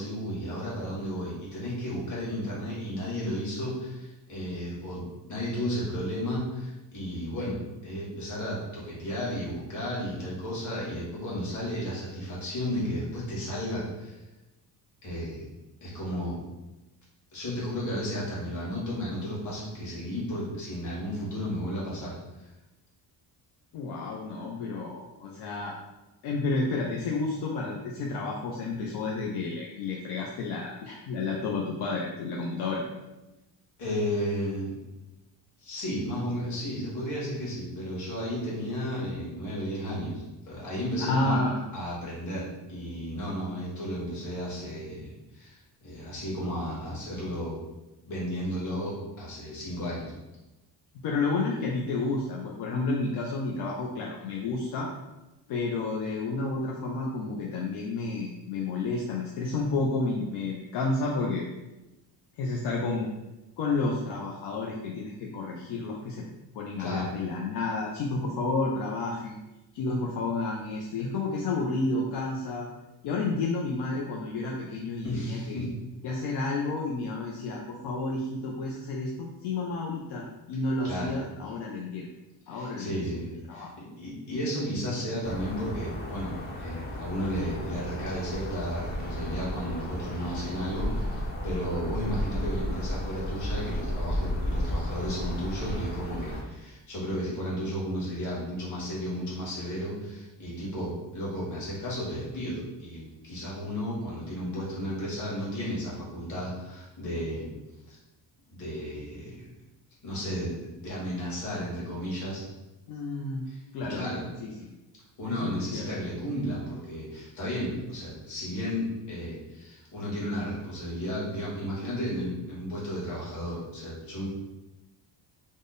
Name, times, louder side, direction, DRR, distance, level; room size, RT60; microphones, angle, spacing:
voice 1, 0.0-7.6 7.8-14.2 15.0-15.4 15.8-16.4 17.3-22.5 33.8-34.7 35.6-41.4 41.7-47.6 48.1-50.1 66.8-67.1 75.0-75.7 80.8-81.1 82.5-83.3 83.5-107.5 107.9-108.0 108.5-109.5 110.0-110.5 110.8-112.4 113.5-114.2 115.2-124.3, equal, 45° left, -6 dB, 1.5 m, -33 dB
voice 2, 23.7-25.8 26.2-32.8 41.1-41.6 51.0-54.9 55.5-61.4 62.4-63.1 63.6-66.3 66.5-69.4 69.7-72.7 73.0-75.6 76.0-82.1 82.5-82.9 83.2-83.7 112.9-113.5 113.7-114.1 114.4-114.7 115.3-115.9, left 3 dB, 75° left, -2 dB, 0.6 m, -31 dB
sound 1, 85.2-96.4, left 1 dB, 25° left, 0.5 m, -33 dB
3.6 x 2.1 x 3.8 m, 1.0 s
cardioid pair, 175°, 41 cm